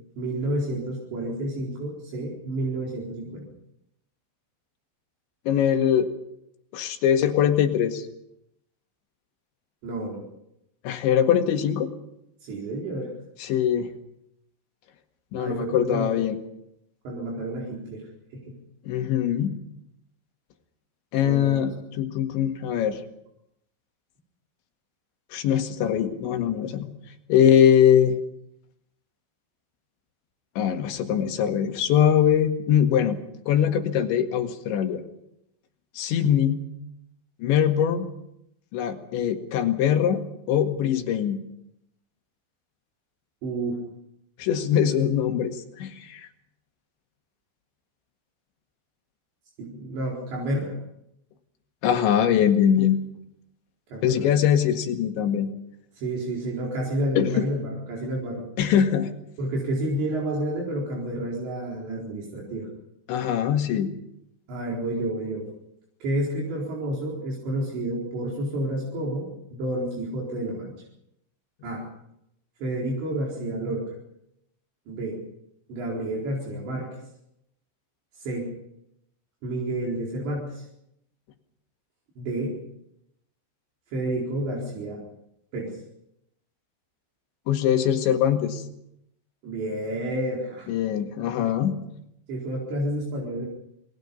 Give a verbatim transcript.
mil novecientos cuarenta y cinco, C, mil novecientos cincuenta. En el... Ush, debe ser cuarenta y tres. No. ¿Era cuarenta y cinco? Sí, debe haber. Sí. No, no me acordaba bien. Cuando mataron a Hitler. Uh-huh. eh, tum, tum, tum, a ver. Ush, no, esta está re... No, no, no, esa no. Eh... Ah, no, esta también está re suave. Mm, bueno, ¿cuál es la capital de Australia? Sydney, Melbourne, la, eh, Canberra o Brisbane. Uh, esos, esos nombres. No, Canberra. Ajá, bien, bien, bien. Canberra. Pensé que ibas a decir Sydney también. Sí, sí, sí, no, casi la hermano, casi la hermano. Porque es que Sydney es la más grande, pero Canberra es la, la administrativa. Ajá, sí. A ver, voy yo, voy yo. ¿Qué escritor famoso es conocido por sus obras como Don Quijote de la Mancha? A. Federico García Lorca. B. Gabriel García Márquez. C. Miguel de Cervantes. D. Federico García Pérez. Pues debe ser Cervantes. Bien. Bien, ajá. Si fue a clases de español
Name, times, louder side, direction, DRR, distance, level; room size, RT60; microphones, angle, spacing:
voice 1, 0.2-3.5 9.8-10.2 12.4-13.1 15.4-16.2 17.0-18.1 18.3-18.5 21.2-21.7 43.4-43.8 49.6-50.7 53.9-54.3 56.0-58.4 59.4-62.7 64.5-65.5 66.0-70.7 71.6-71.9 72.6-73.8 74.9-75.2 75.7-76.9 78.2-78.5 79.4-80.7 82.2-82.6 83.9-85.0 85.5-85.7 89.4-90.7 92.3-93.5, right 1 dB, 70° right, -3 dB, 6.6 m, -30 dB
voice 2, 5.5-6.1 6.7-8.1 10.8-11.9 13.4-13.9 15.3-16.4 18.9-19.5 21.1-23.0 25.3-26.9 27.3-28.2 30.6-33.2 33.5-35.0 36.0-36.6 37.4-38.1 38.7-40.2 40.5-41.4 44.4-46.3 51.8-53.0 54.0-55.5 57.2-57.4 58.6-59.1 63.1-63.9 87.5-88.6 90.7-91.7, left 9 dB, 80° left, 5 dB, 4.2 m, -22 dB
29.0 x 21.5 x 5.5 m, 0.79 s
omnidirectional pair, 5.2 m